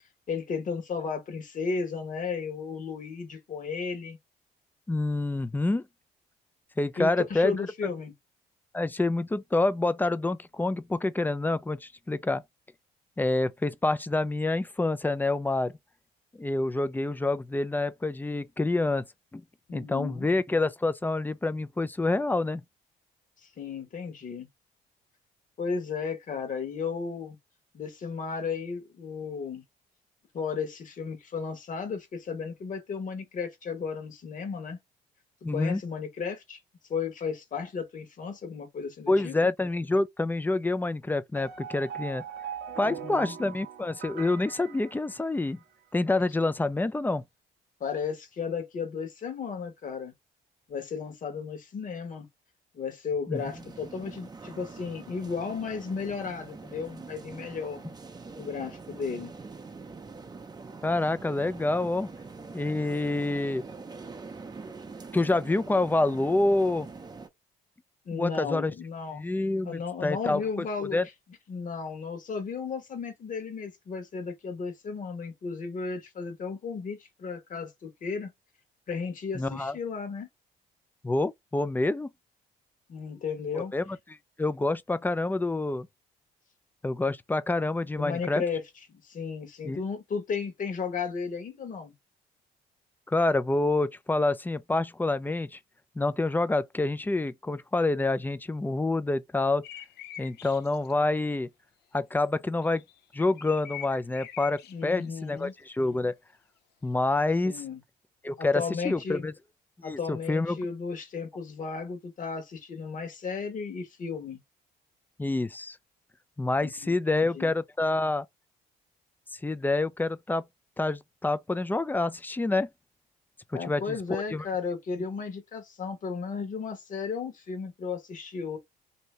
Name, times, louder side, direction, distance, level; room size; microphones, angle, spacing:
voice 1, 0.3-4.2 7.0-8.1 19.7-20.3 23.4-24.5 25.6-27.4 27.7-29.6 30.3-34.8 35.5-36.6 36.9-39.3 42.8-43.4 47.8-50.1 50.7-52.3 52.7-57.8 58.4-59.3 68.0-69.2 69.6-71.0 71.5-78.3 78.9-80.3 82.9-83.7 87.9-88.6 88.9-91.9 104.7-105.5 107.4-107.8 108.4-109.3 109.8-114.4 116.6-117.5 123.5-128.6, left 5 dB, 50° left, 1.2 m, -34 dB
voice 2, 4.9-5.8 6.8-7.6 8.7-12.4 13.2-15.7 16.4-19.0 19.3-19.4 19.7-22.6 35.4-35.8 39.1-42.2 42.8-45.6 45.9-47.2 53.3-53.4 60.8-62.1 62.5-63.6 65.1-66.9 68.1-68.7 69.1-70.7 70.9-71.1 79.3-79.8 81.0-82.1 83.5-84.0 84.4-85.9 86.8-88.4 89.6-89.8 93.1-95.6 96.0-99.6 100.2-101.5 101.9-102.8 103.1-106.1 106.8-107.6 108.2-109.3 109.8-110.6 115.2-115.8 116.4-118.2 119.4-120.4 120.8-122.7 123.7-124.5, left 2 dB, 10° left, 0.3 m, -27 dB
sound 1, 41.4-45.7, right 8 dB, 70° right, 0.7 m, -41 dB
sound 2, 53.3-67.3, right 4 dB, 25° right, 0.7 m, -44 dB
sound 3, 99.6-100.9 102.1-102.3 102.6-104.7 105.0-105.6, left 11 dB, 75° left, 0.6 m, -44 dB
2.8 x 2.7 x 3.2 m
supercardioid pair, 80°, 17 cm